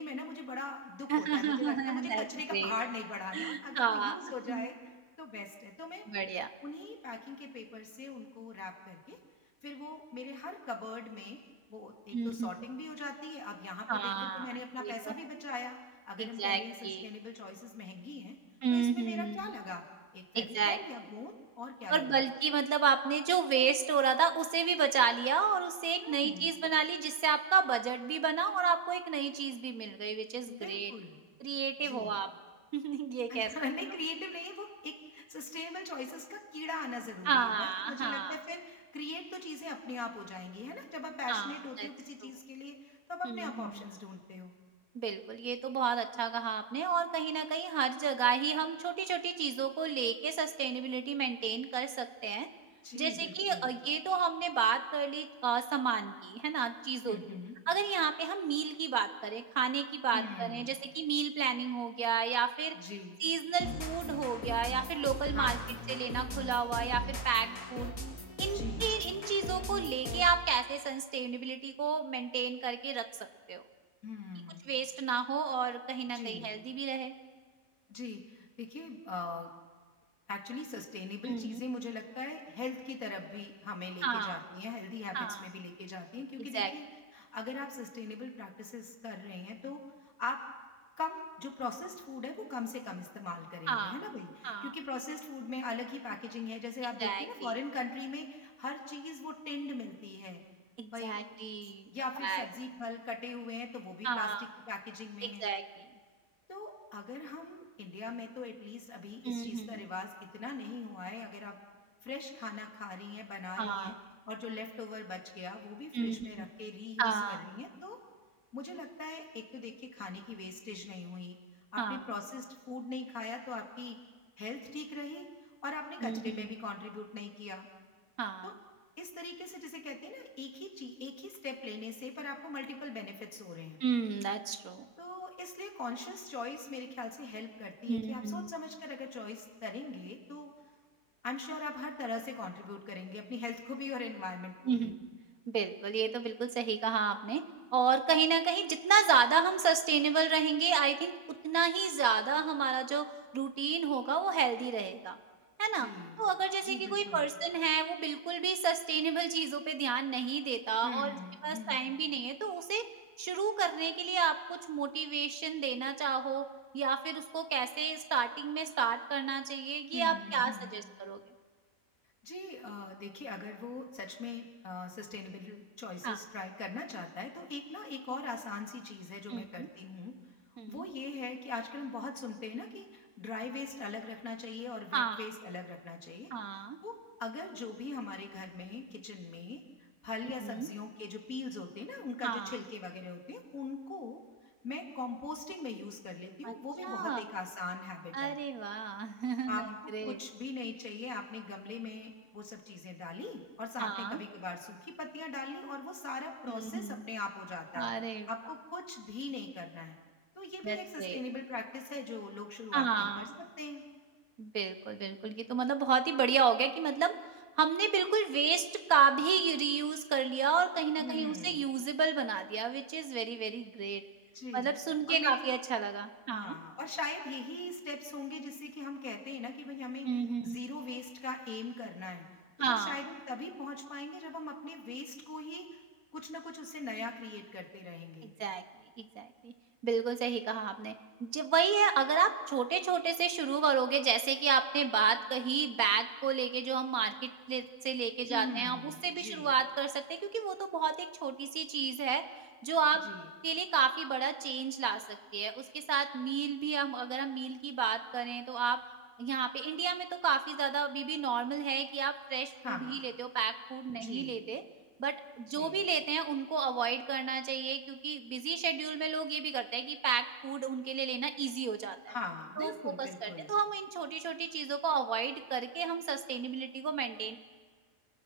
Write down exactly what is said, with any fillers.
में ना मुझे बड़ा दुःख होता है, मुझे लगता है मुझे दैट्स कचरे का ग्रेट। पहाड़ नहीं बढ़ाना, अगर वो हाँ, यूज़ हो जाए तो बेस्ट है। तो मैं बढ़िया। उन्हीं पैकिंग के पेपर से उनको रैप करके फिर वो मेरे हर कबर्ड में वो एक हुँ, तो हुँ। सॉर्टिंग भी हो जाती है, अब यहाँ पे देखें तो हाँ, मैंने अपना ये पैसा तो भी है। बचाया। अगर हम कह रहे हैं एग्ज़ैक्टली। सस्टेनेबल चॉइसेस महँगी हैं, तो हुँ, इसमें मेरा क्या हुँ। लगा? एक फेविकॉल या एग्ज़ैक्टली। गोंद और क्या और लगा? बल्कि मतलब आपने जो वेस्ट हो रहा था उसे भी बचा लिया और उससे एक नई हुँ, चीज़ बना ली जिससे आपका बजट भी बना और आपको एक नई चीज़ भी मिल गई व्हिच इज़ ग्रेट। बिल्कुल। क्रिएटिव जी। हो आप। ये कह नहीं सकते हैं। क्रिएटिव नहीं, वो एक सस्टेनेबल चॉइसेस का कीड़ा आना ज़रूरी है बस। हाँ, मुझे लगता है हाँ, फिर क्रिएट तो चीज़ें अपने आप हो जाएँगी, है ना? जब आप पैशनेट हाँ, होते हो दैट्स किसी ट्रू। चीज़ के लिए, तो आप अपने हुँ, आप हुँ। ऑप्शंस ढूँढते हो। बिल्कुल, ये तो बहुत अच्छा कहा आपने और कहीं न कहीं हर जगह ही हम छोटी-छोटी चीज़ों को लेके सस्टेनेबिलिटी मेंटेन कर सकते हैं। जी, जैसे कि बिल्कुल। अ, ये तो हमने बात कर ली अ, सामान की, है ना? चीज़ों हुँ, की। हुँ। अगर यहाँ पे हम मील की बात करें, खाने की बात करें, जैसे हुँ। कि मील प्लानिंग हो गया या फिर जी। सीज़नल फूड हो गया या फिर लोकल मार्केट हाँ। से लेना खुला हुआ या फिर पैक्ड फूड, जी। इनकी इन चीज़ों को लेके आप कैसे सस्टेनेबिलिटी को मेंटेन करके रख सकते हो? कि कुछ हुँ। वेस्ट ना हो और कहीं न कहीं जी। हेल्दी भी रहे। जी, देखिए अ, एक्चुअली सस्टेनेबल हुँ। चीज़ें मुझे लगता है हेल्थ की तरफ भी हमें लेके हाँ, जाती हैं, हेल्दी हैबिट्स हाँ, में भी लेके जाती हैं क्योंकि देखिए, एग्ज़ैक्टली। अगर आप सस्टेनेबल प्रैक्टिसेज़ कर रहे हैं तो आप कम जो प्रोसेस्ड फूड है वो कम से कम इस्तेमाल करेंगे, है हाँ, ना भई? हाँ, क्योंकि प्रोसेस्ड फूड में अलग ही पैकेजिंग है, जैसे आप देखिए ना एग्ज़ैक्टली, फॉरेन कंट्री में हर चीज़ वो टिन्ड मिलती है, भई एग्ज़ैक्टली, या फिर सब्ज़ी, दैट्स फल कटे हुए हैं तो वो भी हाँ, प्लास्टिक की पैकेजिंग में है। एग्ज़ैक्टली। तो अगर हम इंडिया में तो एटलीस्ट अभी इस हुँ, चीज़ का हुँ। रिवाज इतना नहीं हुआ है, अगर आप फ्रेश खाना खा रही हैं, बना रही हैं हाँ। और जो लेफ्ट ओवर बच गया वो भी हुँ, फ्रिज में रख हुँ। के रीयूज़ कर हाँ, रही हैं, तो मुझे लगता है एक तो देखिए खाने की वेस्टेज नहीं हुई, आपने हाँ। प्रोसेस्ड फूड नहीं खाया तो आपकी हेल्थ ठीक रही और आपने हुँ, कचरे में हुँ। भी कंट्रीब्यूट नहीं किया। तो हाँ, इस तरीके से जिसे कहते हैं ना एक ही ची एक ही स्टेप लेने से पर आपको मल्टीपल बेनिफिट्स हो रहे हैं। हुँ, दैट्स ट्रू। तो इसलिए कॉन्शियस चॉइस मेरे ख्याल से हेल्प करती है हुँ, कि आप सोच हुँ। समझ कर अगर चॉइस करेंगे तो आई एम श्योर आप हर तरह से कंट्रीब्यूट करेंगे अपनी हेल्थ को भी और एनवायरनमेंट को हुँ, भी। हुँ। बिल्कुल, ये तो बिल्कुल सही कहा आपने और कहीं न कहीं जितना ज़्यादा हम सस्टेनेबल रहेंगे आई थिंक उतना ही ज़्यादा हमारा जो रूटीन होगा वो हेल्दी रहेगा, है ना? जी। तो अगर जैसे जी, कि कोई बिल्कुल। पर्सन है वो बिल्कुल भी सस्टेनेबल चीज़ों पे ध्यान नहीं देता हुँ, और उसके पास टाइम भी हुँ। नहीं है, तो उसे शुरू करने के लिए आप कुछ मोटिवेशन देना चाहो या फिर उसको कैसे स्टार्टिंग में स्टार्ट करना चाहिए, ये हुँ, आप क्या सजेस्ट हुँ। करोगे? जी अ, देखिए अगर वो सच में अ, सस्टेनेबल हाँ। चॉइसेस ट्राई करना चाहता है तो एक ना एक और आसान सी चीज़ है जो हुँ, मैं हुँ। करती हूँ, वो हुँ। ये है कि आजकल हम बहुत सुनते हैं ना कि ड्राई वेस्ट अलग रखना चाहिए और वेट हाँ, वेस्ट अलग रखना चाहिए। हाँ। तो अगर जो भी हमारे घर में किचन में फल या हुँ। सब्जियों के जो पील्स होते हैं ना, उनका जो हाँ, छिलके वगैरह होते हैं, उनको मैं कंपोस्टिंग में यूज़ कर लेती हूँ। वो भी बहुत अच्छा! एक आसान हैबिट है। अरे वाह! आपको ग्रेट। कुछ भी नहीं चाहिए, आपने गमले में वो सब चीज़ें डाली और साथ में हाँ। कभी-कभार सूखी पत्तियाँ डाल ली और वो सारा हुँ, प्रोसेस अपने आप हो जाता हुँ। है। अरे आपको वाह! कुछ भी नहीं करना है। तो ये भी एक दैट्स ग्रेट। सस्टेनेबल प्रैक्टिस है जो लोग शुरुआत में कर हाँ। सकते हैं। बिल्कुल, बिल्कुल। ये तो मतलब बहुत ही बढ़िया हो गया कि मतलब हमने बिल्कुल वेस्ट का भी रीयूज़ कर लिया और कहीं न कहीं उसे हुँ। यूज़ेबल बना दिया which is very, very great. जी, मतलब सुन और के मेरे काफ़ी अच्छा लगा। हाँ। हाँ, और शायद यही स्टेप्स होंगे जिससे कि हम कहते हैं ना कि भई हमें हुँ, हुँ। ज़ीरो वेस्ट का एम करना है। तो वो हाँ। शायद हम तभी पहुँच पाएँगे जब हम अपने वेस्ट को ही कुछ न कुछ उससे नया क्रिएट करते रहेंगे। Exactly, exactly. बिल्कुल सही कहा आपने। ज वही है अगर आप छोटे-छोटे से शुरू करोगे जैसे कि आपने बात कही बैग को लेके जो हम मार्केट ले से लेके जाते हैं, हम उससे हुँ, भी जी, शुरुआत कर सकते हैं क्योंकि वो तो बहुत एक छोटी-सी चीज़ है, जो जी। आपके लिए काफ़ी बड़ा चेंज ला सकती है। उसके साथ मील भी हम अगर हम मील की बात करें तो आप यहाँ पे इंडिया में तो काफ़ी ज़्यादा अभी भी नॉर्मल है कि आप फ्रेश फूड ही हाँ, लेते हो, पैक्ड फूड जी, नहीं लेते। बट जो भी जी, लेते हैं उनको अवॉइड करना चाहिए क्योंकि बिज़ी शेड्यूल में लोग ये भी करते हैं कि पैक्ड फूड उनके लिए लेना ईज़ी हो जाता है। हाँ, तो बिल्कुल, फ़ोकस करते हैं, बिल्कुल। तो हम इन छोटी-छोटी चीज़ों को अवॉइड करके हम सस्टेनेबिलिटी को मेंटेन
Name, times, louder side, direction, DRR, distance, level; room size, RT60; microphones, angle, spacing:
voice 1, 0.0-4.8 5.2-6.0 6.6-9.2 9.6-11.4 11.7-15.8 16.1-18.4 18.7-19.8 20.1-22.2 25.9-26.5 30.5-31.2 31.8-32.2 33.3-44.5 52.8-53.8 57.0-57.5 60.1-60.8 62.7-63.2 65.3-65.8 68.5-68.9 74.0-74.6 76.1-76.5 77.9-79.5 80.3-86.9 87.1-90.4 91.0-100.4 100.9-101.2 101.9-105.5 106.5-111.6 112.0-113.9 114.3-118.0 118.5-121.4 121.7-124.0 124.4-125.2 125.6-127.7 128.4-128.5 129.0-133.8 135.0-140.5 141.2-144.9 155.7-156.2 156.6-157.3 160.8-162.0 169.9-170.8 172.2-180.1 180.7-186.3 186.8-194.2 194.6-198.3 199.5-207.9 208.3-210.0 210.4-213.8 221.0-221.6 224.3-224.8 225.1-225.4 226.3-232.3 232.6-235.8 236.1-238.3 248.3-249.5 253.0-253.3 262.6-263.0 264.0-264.4 265.6-265.8 272.1-273.5, left 3 dB, 90° left, 4 dB, 2.9 m, -41 dB
voice 2, 1.1-2.2 2.5-2.7 3.3-4.2 4.5-4.7 6.1-6.5 12.1-12.5 13.9-15.1 16.2-17.1 18.6-19.5 20.3-20.8 21.9-30.9 31.4-32.3 32.7-33.5 37.3-38.4 41.3-41.5 41.8-41.9 42.2-42.3 43.2-43.7 44.9-52.5 52.9-57.2 57.7-62.7 63.2-65.6 65.9-67.9 68.4-73.1 73.5-73.6 74.7-77.1 81.2-81.6 84.0-84.4 85.1-85.4 86.4-86.7 93.7-94.0 94.4-94.7 97.0-97.5 100.8-101.9 102.2-102.4 104.0-104.4 105.2-105.6 109.2-109.8 113.6-114.0 115.9-116.4 117.0-117.5 121.8-122.0 126.0-126.5 128.2-128.5 133.8-134.9 137.9-138.5 144.7-144.9 145.5-147.4 147.7-151.1 151.4-153.0 153.3-155.2 155.6-155.9 156.2-162.9 163.2-166.5 166.7-171.2 176.0-176.2 179.3-179.7 180.6-180.9 184.9-185.3 186.3-186.8 190.4-190.7 192.2-192.6 196.4-196.5 196.8-197.2 198.1-200.2 203.8-204.2 206.5-207.0 207.8-208.3 210.6-211.2 212.7-213.3 214.4-217.1 217.6-224.0 224.5-226.5 230.0-230.6 232.6-233.0 238.2-238.6 239.0-239.5 239.8-240.9 241.2-252.2 252.6-253.1 253.4-255.0 255.3-258.8 259.2-264.6 265.0-272.1 272.6-277.4, right 7 dB, 85° right, 10 dB, 1.6 m, -31 dB
sound 1, 63.6-70.5, left 1 dB, 70° left, 2.6 m, -39 dB
30.0 x 19.5 x 6.2 m, 1.5 s
omnidirectional pair, 1.4 m